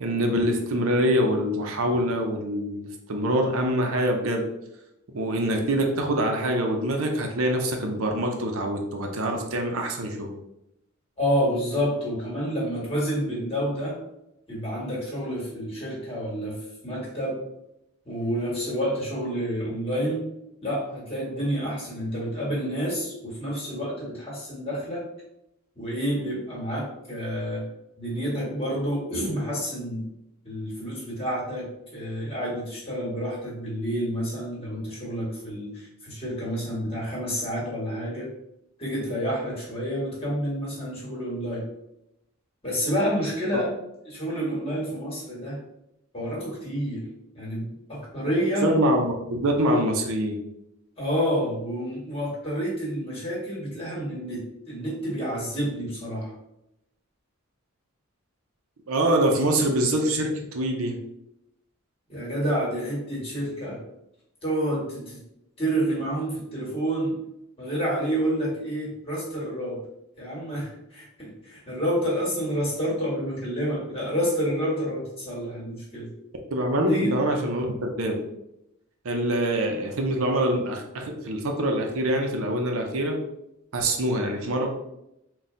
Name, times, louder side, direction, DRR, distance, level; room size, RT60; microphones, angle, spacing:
voice 1, 0.0-4.4 5.1-10.3 43.5-43.6 48.6-50.4 58.9-61.0 76.5-78.2 79.0-83.2 83.7-84.7, right 1 dB, 70° right, 2 dB, 0.6 m, -25 dB
voice 2, 11.2-14.0 14.5-16.6 16.8-17.4 18.0-20.3 20.6-25.0 25.7-27.7 28.0-30.0 30.4-38.3 38.8-41.7 42.6-43.7 44.0-45.6 46.1-47.1 47.3-48.8 51.0-56.3 62.1-63.8 64.4-65.2 65.6-67.1 67.6-69.8 70.2-76.1 76.9-77.2, equal, 25° left, -5 dB, 1.5 m, -29 dB
4.2 x 2.3 x 3.7 m, 0.84 s
head